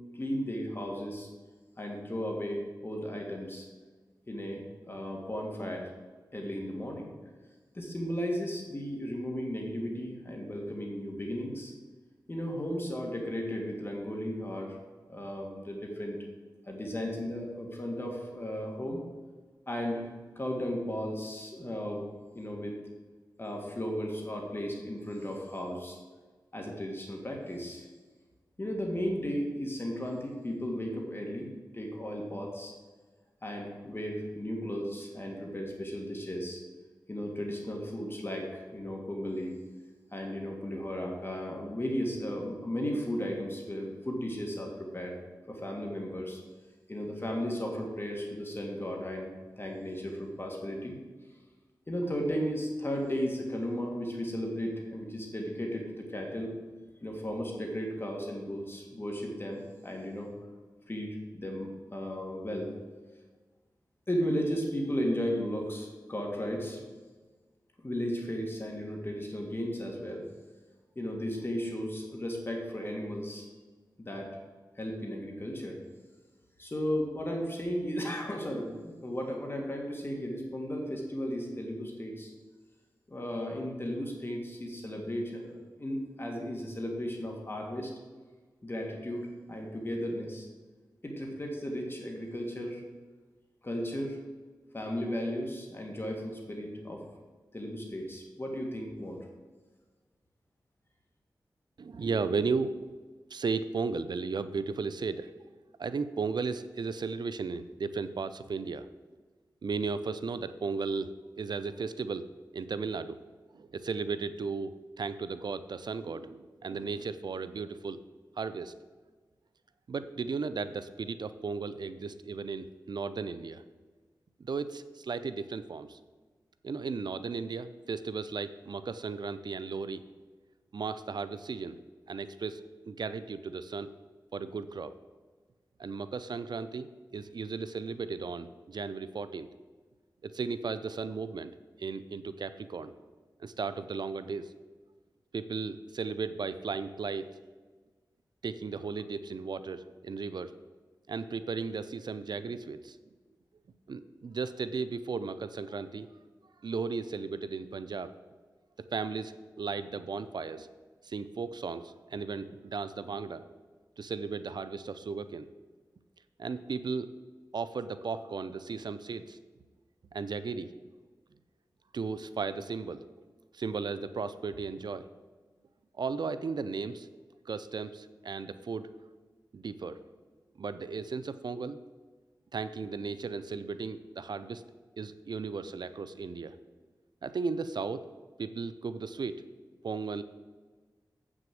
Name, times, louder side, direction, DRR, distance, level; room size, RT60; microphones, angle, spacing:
voice 1, 0.1-1.3 1.8-3.7 4.3-5.9 6.3-7.1 7.7-11.7 12.3-14.8 15.1-16.3 16.6-19.0 19.7-22.1 22.3-22.8 23.4-26.0 26.5-27.9 28.6-32.7 33.4-36.6 37.1-39.6 40.1-45.2 45.5-46.4 46.9-50.9 51.9-56.5 57.0-60.3 60.9-62.7 64.1-66.8 67.8-70.2 71.0-73.5 74.0-74.3 74.8-75.8 76.6-82.3 83.1-87.9 88.6-90.5 91.0-92.8 93.6-94.2 94.7-97.0 97.5-99.3, equal, 30° left, 1 dB, 1.8 m, -35 dB
voice 2, 101.8-102.8 103.3-105.3 105.8-108.9 109.6-112.3 112.5-113.2 113.5-118.0 118.4-118.7 119.9-123.6 124.4-126.0 126.6-130.0 130.7-131.8 132.1-133.9 134.3-134.9 135.8-139.5 140.2-141.5 141.8-142.9 143.4-144.5 145.3-147.3 148.4-150.5 151.1-153.0 153.9-156.1 156.6-158.1 158.9-160.7 161.0-163.5 164.0-165.5 166.4-167.1 167.5-169.4 170.1-170.7 171.9-173.0 173.5-175.1 176.0-177.1 177.5-178.9 179.5-180.0 180.6-181.8 182.5-184.6 185.0-186.6 187.2-188.1 188.4-189.4 189.8-190.2, right 4 dB, 70° right, 13 dB, 0.5 m, -35 dB
7.9 x 6.2 x 7.6 m, 1.4 s
wide cardioid pair, 80°, 8 cm